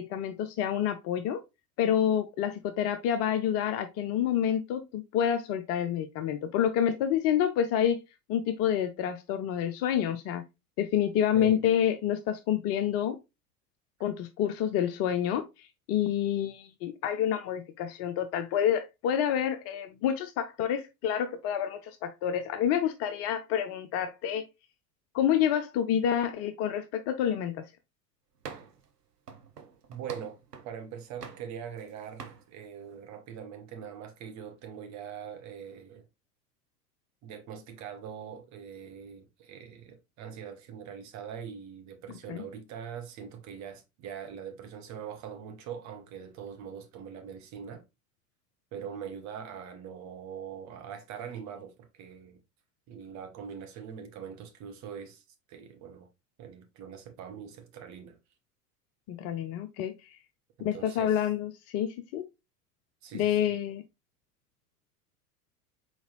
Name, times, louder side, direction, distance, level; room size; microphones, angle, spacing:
voice 1, 0.0-1.4 1.8-8.0 8.3-10.4 10.8-13.2 14.0-24.4 25.1-27.6 42.3-42.4 59.1-60.2 60.6-62.2 63.1-63.8, left 9 dB, 35° left, 0.5 m, -28 dB
sound 1, 28.4-28.9 29.3-30.8 31.2-31.9 32.2-32.4, right 6 dB, 85° right, 0.8 m, -45 dB
voice 2, 29.9-30.4 30.6-36.0 37.2-47.9 48.7-52.4 52.9-55.2 55.5-56.1 56.4-58.2 60.7-61.2 63.0-63.5, right 8 dB, 35° right, 1.1 m, -42 dB
4.4 x 4.0 x 2.9 m
figure-of-eight pair, 85°, 46 cm